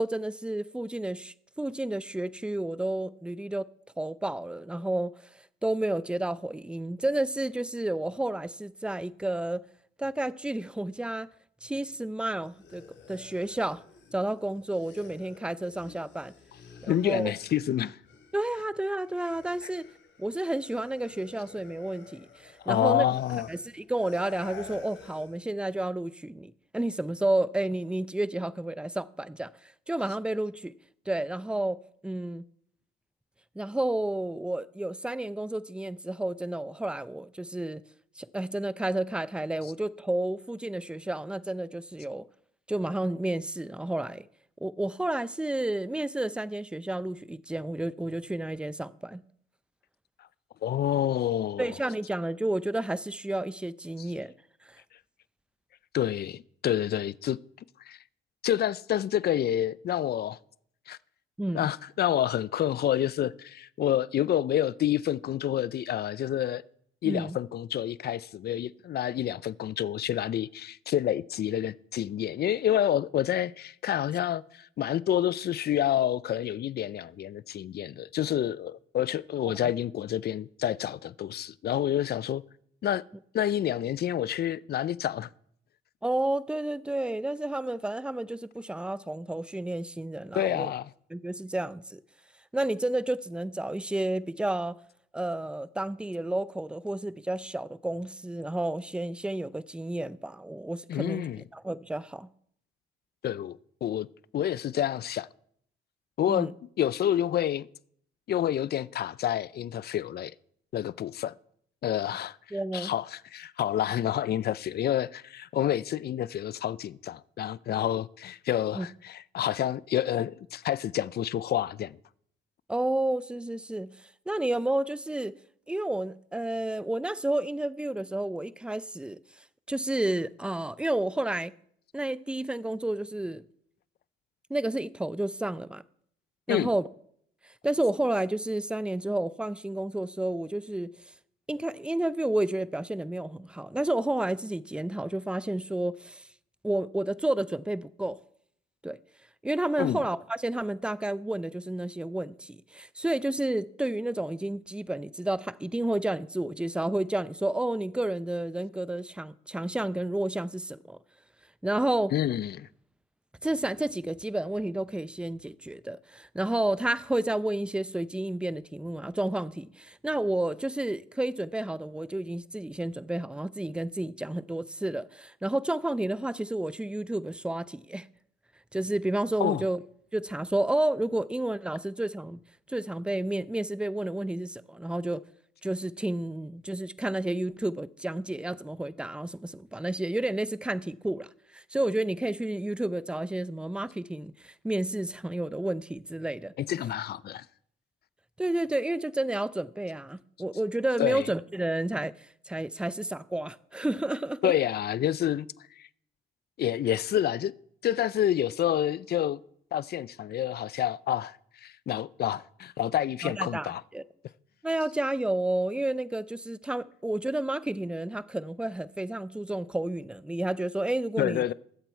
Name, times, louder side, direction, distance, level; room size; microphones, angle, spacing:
voice 1, 0.0-3.7 4.0-5.3 5.6-9.6 10.0-11.3 11.6-13.8 14.1-16.3 16.8-17.3 18.3-19.9 20.2-23.0 23.5-30.7 31.1-32.4 33.6-37.8 38.2-42.2 42.7-44.3 44.6-49.2 51.6-54.3 54.7-54.8 61.4-61.7 67.0-67.4 79.6-79.7 86.0-90.7 91.1-92.0 92.5-94.8 95.1-101.2 101.5-102.3 106.3-106.5 112.5-112.9 118.7-118.9 122.7-123.9 124.3-125.3 125.7-129.2 129.7-131.5 131.9-133.4 134.5-135.8 136.5-136.9 137.6-140.9 141.5-146.3 146.6-148.2 148.8-149.0 149.4-161.0 161.6-162.1 163.4-178.1 178.7-179.8 180.1-182.4 182.7-185.2 185.6-196.5 198.4-204.5 213.2-214.0 214.6-221.4, right 1 dB, 5° right, 0.5 m, -31 dB
sound 1, 12.4-18.6 18.9-25.4, left 6 dB, 75° left, 3.0 m, -50 dB
voice 2, 16.9-18.0 22.6-23.5 50.6-51.7 55.9-57.4 57.9-58.0 58.4-60.4 60.9-61.0 61.5-66.6 67.0-82.4 82.8-83.0 83.3-85.3 90.3-90.9 100.9-101.4 103.2-104.1 104.3-105.3 106.2-106.5 106.8-107.7 108.3-110.3 110.7-111.3 111.8-112.4 112.7-122.0 136.5-136.7 149.8-150.0 162.1-162.7 179.4-179.6 196.6-197.5 201.0-201.3 204.4-205.5 205.8-205.9 206.6-207.5 207.8-209.4 209.7-211.4 211.6-213.8 221.2-221.5, left 11 dB, 55° left, 0.5 m, -28 dB
19.5 x 8.1 x 4.5 m
cardioid pair, 90°, 20 cm